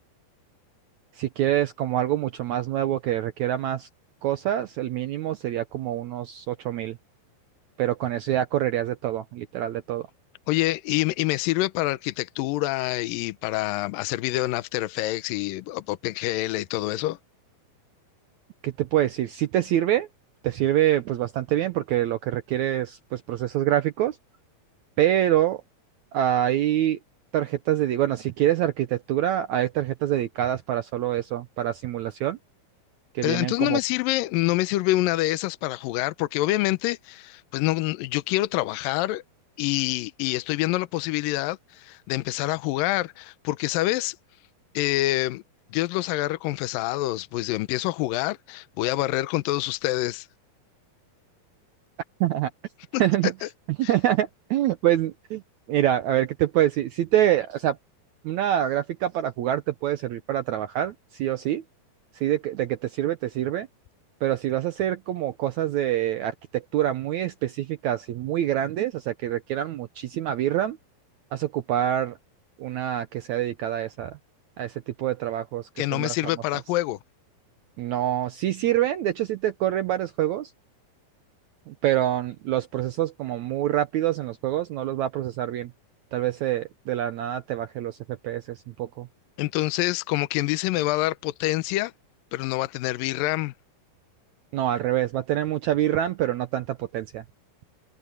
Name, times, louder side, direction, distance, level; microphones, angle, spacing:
voice 1, 1.2-3.9 4.2-7.0 7.8-10.1 18.6-20.1 20.4-24.2 25.0-25.6 26.1-27.0 27.3-32.4 33.2-33.8 52.2-52.5 53.0-53.3 53.8-55.4 55.7-57.8 58.2-61.6 62.2-63.7 64.2-70.8 71.3-72.2 72.6-74.2 74.6-76.2 77.8-80.5 81.7-85.7 86.1-89.1 94.5-97.2, right 12 dB, 80° right, 1.7 m, -26 dB
voice 2, 10.5-17.2 33.2-39.2 39.6-44.2 44.8-45.4 45.7-50.3 52.9-53.0 53.4-53.5 53.8-53.9 75.8-77.0 89.4-91.9 92.3-93.5, left 17 dB, 80° left, 2.4 m, -26 dB
omnidirectional pair, 4.2 m